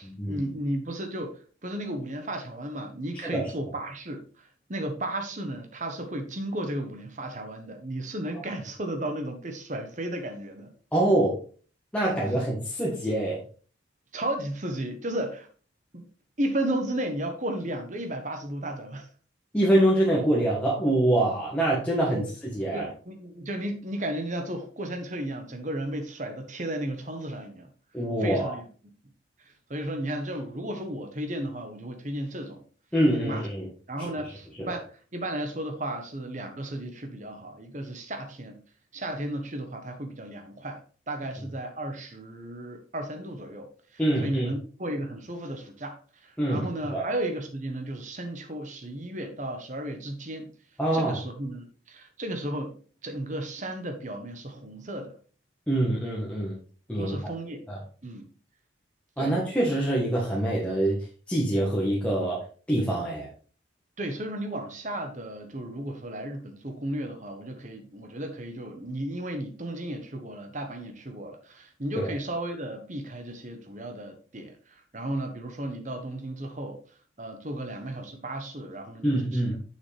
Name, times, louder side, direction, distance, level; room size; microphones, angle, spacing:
voice 1, 0.0-4.2 4.7-10.7 14.1-15.5 15.9-16.1 16.4-19.1 22.1-22.3 22.7-27.7 28.2-28.6 29.7-32.6 33.2-33.5 33.9-34.9 35.1-38.6 38.9-40.8 41.1-43.7 44.2-50.5 50.9-52.7 53.0-55.1 57.0-57.6 58.0-58.3 59.2-59.3 64.0-76.8 77.2-79.6, right 1 dB, 40° right, 1.3 m, -34 dB
voice 2, 3.1-3.5 10.9-11.4 11.9-13.4 19.5-22.2 22.5-22.9 27.9-28.5 32.9-33.7 34.0-34.1 34.6-34.8 44.0-44.5 46.4-47.0 50.8-51.2 55.7-56.6 56.9-57.2 57.7-57.8 59.2-63.3 71.9-72.1 79.0-79.6, right 1 dB, 5° left, 1.5 m, -25 dB
7.2 x 6.4 x 3.4 m
head